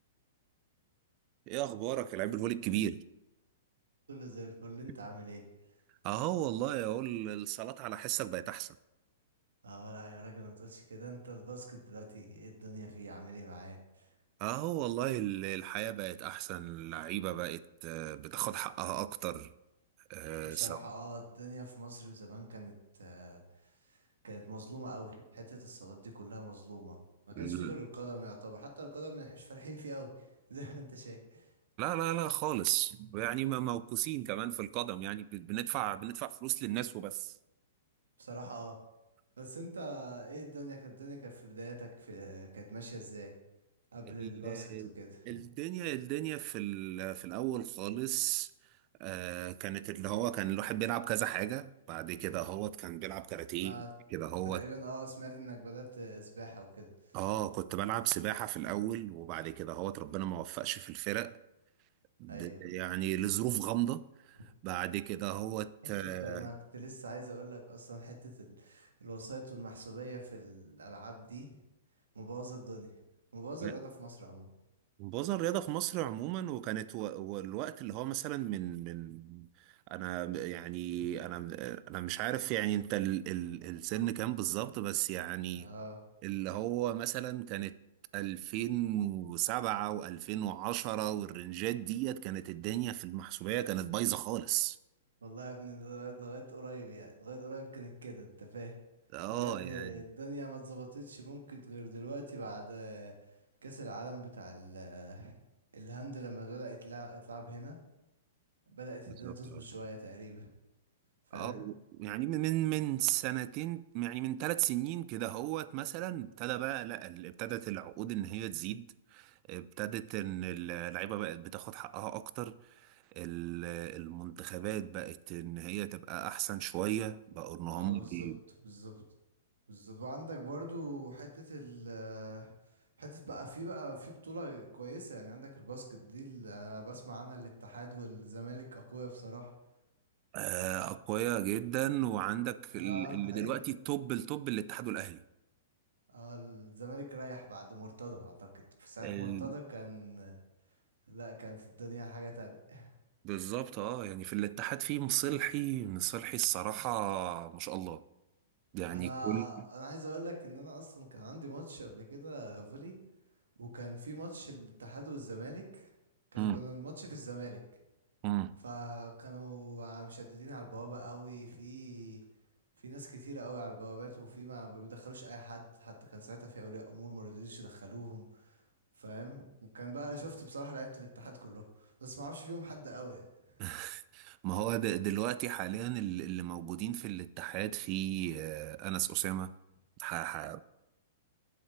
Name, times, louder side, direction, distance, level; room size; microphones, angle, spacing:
voice 1, 1.5-3.0 6.0-8.8 14.4-19.5 20.1-20.8 27.4-27.8 31.8-37.3 44.1-44.9 45.3-48.5 49.0-53.8 54.1-54.6 57.1-61.4 62.2-64.4 64.6-66.5 73.6-73.7 75.0-85.7 86.2-87.8 88.1-94.8 99.1-100.0 109.2-109.6 111.3-128.4 140.3-145.2 149.0-149.5 153.2-158.0 158.7-159.5 166.4-166.7 168.2-168.6 183.6-189.5 190.0-190.6, right 15 dB, 40° right, 0.4 m, -35 dB
voice 2, 4.1-5.4 9.6-14.1 20.4-24.0 24.2-27.0 27.3-30.2 30.5-31.5 38.2-38.8 39.4-43.3 43.9-45.4 53.5-53.9 54.5-57.1 62.3-62.6 66.0-71.6 72.1-72.9 73.3-74.5 85.5-86.0 95.2-98.7 99.3-103.1 103.6-105.3 105.7-107.8 108.7-110.5 111.3-111.6 127.7-128.3 128.6-129.0 129.7-132.5 133.0-139.5 142.7-143.6 146.1-148.5 148.8-150.4 151.1-152.9 158.9-162.9 163.6-165.9 166.3-167.6 168.6-172.2 172.8-178.6 179.0-183.6, right 2 dB, 85° right, 1.6 m, -44 dB
7.6 x 5.4 x 5.0 m
hypercardioid pair, 125°, 0 cm